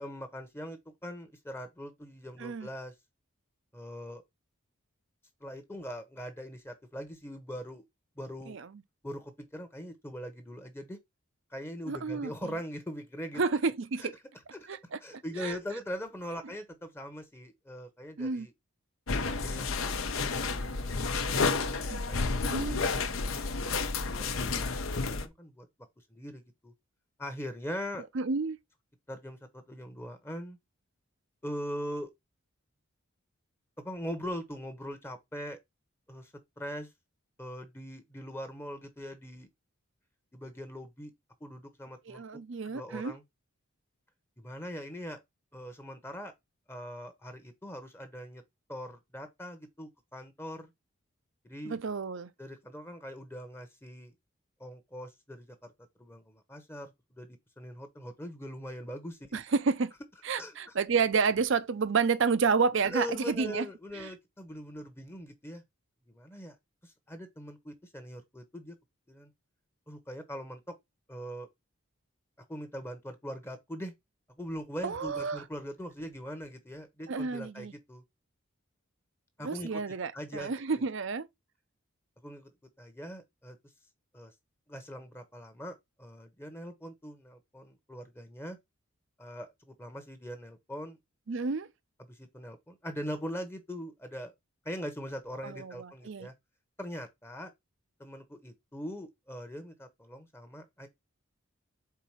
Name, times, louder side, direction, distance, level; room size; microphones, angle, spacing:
voice 1, 0.0-2.9 3.7-4.2 5.4-7.8 8.2-8.6 9.0-11.0 11.5-13.4 14.0-14.1 14.5-14.7 15.0-18.5 19.2-23.8 24.1-25.7 26.1-26.7 27.2-28.0 29.1-30.6 31.4-32.1 33.8-35.6 36.1-36.9 37.4-39.5 40.3-41.1 41.4-43.2 44.4-45.2 45.5-46.3 46.7-48.4 48.7-50.7 51.4-51.8 52.4-54.1 54.6-55.7 56.0-59.4 60.3-60.8 62.8-65.6 66.1-66.6 66.8-68.7 69.1-69.3 69.9-70.7 71.1-71.5 72.5-73.9 74.4-78.0 79.4-79.8 80.1-80.8 82.2-82.5 82.8-83.6 84.1-84.3 84.7-88.6 89.2-91.0 92.1-94.3 94.6-96.3 96.8-97.5 98.0-100.9, equal, 10° left, 0.9 m, -42 dB
voice 2, 11.9-12.3 13.4-14.1 14.7-15.0 15.4-15.6 18.2-18.5 21.9-22.0 22.4-22.8 28.1-28.6 42.1-43.1 51.7-52.3 59.3-59.9 60.2-63.6 63.9-64.1 74.8-75.4 77.1-77.7 79.4-81.3 91.3-91.7 95.4-96.3, right 5 dB, 60° right, 0.5 m, -30 dB
sound 1, 19.1-25.3, left 4 dB, 70° left, 0.8 m, -31 dB
4.6 x 4.0 x 5.5 m
head